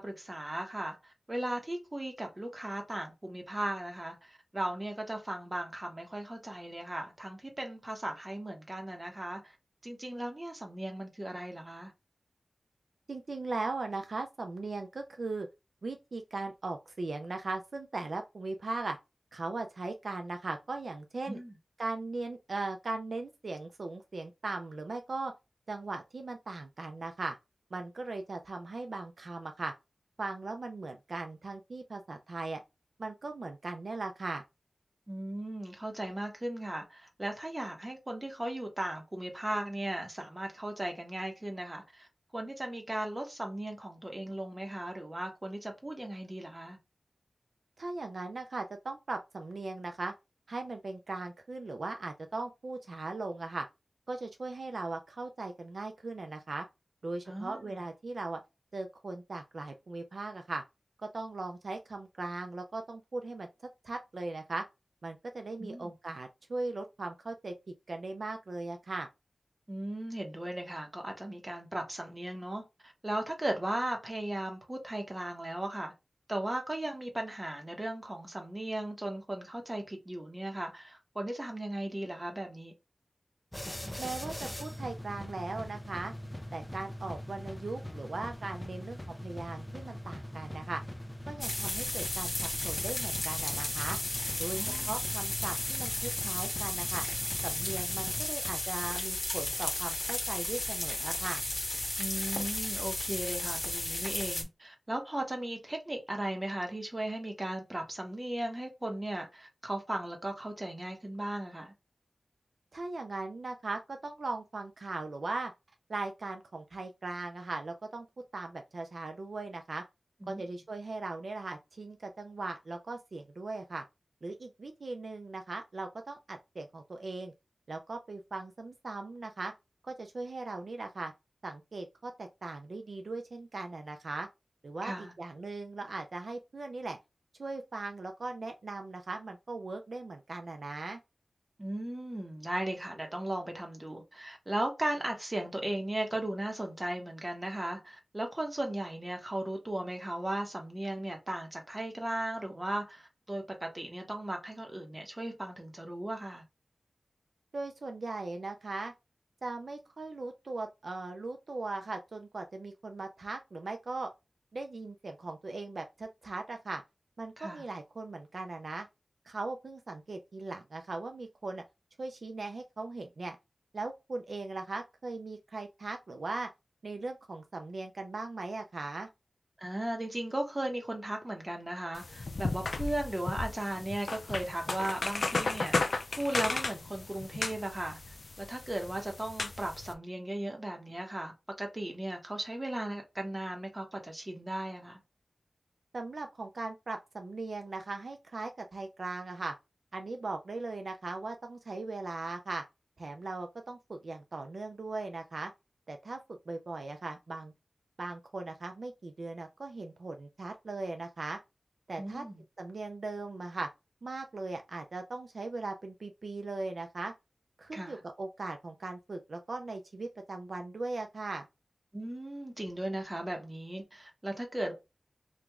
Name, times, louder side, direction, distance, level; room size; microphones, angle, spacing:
voice 1, 0.0-9.5 9.8-11.9 21.3-21.5 35.1-42.1 42.3-46.8 57.3-57.8 65.6-65.9 69.7-75.9 76.3-82.7 94.5-95.0 102.0-111.7 120.2-120.4 134.8-135.1 141.6-156.4 167.4-167.6 179.6-185.8 186.2-188.0 188.4-191.3 191.6-195.0 212.0-212.4 217.7-218.0 221.9-224.7, right 1 dB, 25° right, 1.0 m, -37 dB
voice 2, 13.1-15.5 15.8-19.0 19.3-21.4 21.8-25.3 25.7-27.4 27.7-29.7 30.2-32.6 33.0-34.4 47.8-50.1 50.5-53.7 54.1-56.7 57.0-58.4 58.7-60.6 61.0-63.5 63.8-64.6 65.0-69.1 84.0-86.1 86.5-90.8 91.3-92.3 92.6-94.0 94.4-97.1 97.4-101.4 112.7-115.5 115.9-118.1 118.3-119.8 120.3-123.8 124.2-127.3 127.7-129.5 129.8-131.1 131.4-134.3 134.6-137.0 137.4-141.0 157.5-158.9 159.4-164.1 164.5-166.8 167.2-168.9 169.3-171.6 172.0-173.4 173.7-176.5 176.8-179.1 195.9-199.5 199.9-202.6 203.0-205.5 205.9-206.2 206.5-207.5 208.0-211.4 211.9-212.2 212.6-213.7 214.0-217.1 217.6-221.5, right 3 dB, 75° right, 0.4 m, -39 dB
sound 1, 83.5-98.9, equal, 15° left, 0.5 m, -42 dB
sound 2, 91.4-104.4, left 1 dB, 50° left, 1.5 m, -34 dB
sound 3, 182.0-189.9, left 3 dB, 75° left, 0.4 m, -35 dB
3.0 x 2.4 x 3.5 m
wide cardioid pair, 65°, 0 cm